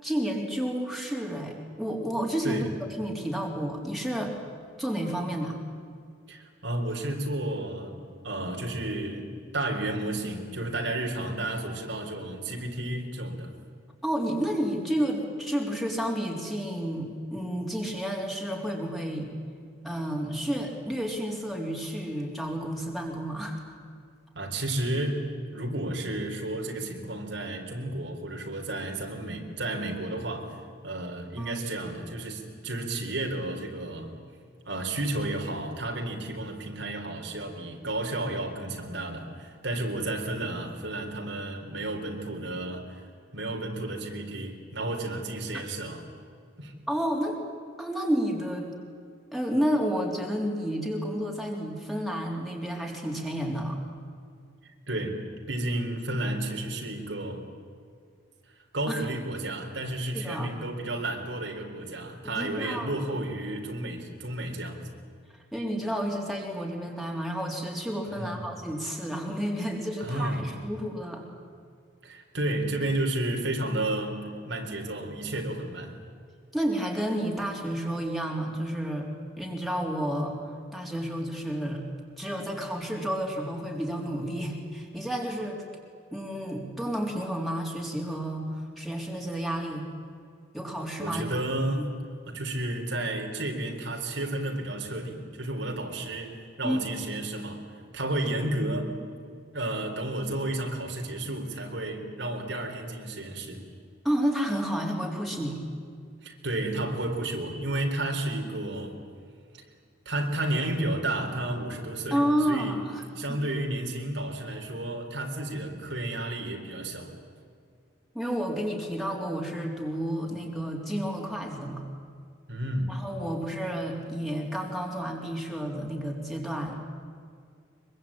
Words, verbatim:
进研究是哎，我我之前对，有听你提到过，你是做哪方面的？啊，我是做呃，就是大语言模型，就是大家日常大家所知道这种 G P T 这种的。哦，你那你这个是不是相比进嗯进实验室会不会嗯逊略逊色于去找个公司办公啊？啊，其实如果是说这个情况在中国，或者说在咱们美，在美国的话，呃，应该是这样的，就是就是企业的这个呃需求也好，它给你提供的平台也好，是要比高校要更强大的。但是我在芬兰啊，芬兰他们没有本土的，没有本土的 G P T，那我只能进实验室了。哦，那啊那你的呃那我觉得你这个工作在你芬兰那边还是挺前沿的了。对，毕竟芬兰其实是一个高福利国家，但是是是全民都的，比较懒惰的一个国家，你知它有点落后道。于中美中美这样子。因为你知道我一直在英国这边待嘛，然后我其实去过芬兰好几次，然后那边就是太舒服了。对，这边就是非常的慢节奏，一切都很慢。那你还跟你大学时候一样吗？就是因为你知道我大学时候就是只有在考试周的时候会比较努力，你现在就是嗯都能平衡吗？学习和实验室那些的压力，有考试吗？我觉得呃就是在这边它切分的比较彻底，就是我的导师让我进实验室嘛，他会严格呃等我最后一场考试结束才会让我第二天进实验室。哦，那他很好呀，他不会 push 你。对，他不会 push 我，因为他是一个，他他年龄比较大，他五十多岁，所以哦，相对于年轻导师来说，他自己的科研压力也比较小。因为我跟你提到过我是读那个金融和会计的嘛。然后嗯，我不是也刚刚做完毕设的那个阶段，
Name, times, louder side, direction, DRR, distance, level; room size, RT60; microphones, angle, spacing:
voice 1, 0.0-2.6 3.0-4.4 4.8-5.6 14.0-19.3 19.8-23.6 31.4-31.6 46.9-47.4 47.8-48.7 49.3-53.8 58.9-59.0 60.0-60.5 62.2-63.0 65.5-71.2 76.5-79.1 79.4-80.4 80.7-81.8 82.2-85.6 86.1-89.9 90.5-91.2 96.6-97.0 104.0-105.6 112.1-113.0 113.3-113.4 118.1-121.8 122.9-126.8, equal, ahead, -1 dB, 3.7 m, -31 dB
voice 2, 6.3-8.0 8.2-13.5 24.4-25.2 25.5-34.2 34.7-43.0 43.3-46.0 46.6-46.7 54.9-55.2 55.5-57.4 58.7-64.9 68.1-68.4 70.0-70.5 72.0-76.0 91.0-91.9 92.3-99.0 99.5-103.7 106.2-109.0 109.5-109.6 110.1-112.8 113.2-117.1 122.5-123.0, right 1 dB, 80° right, 2 dB, 3.9 m, -32 dB
24.0 x 23.0 x 8.9 m, 2.2 s
head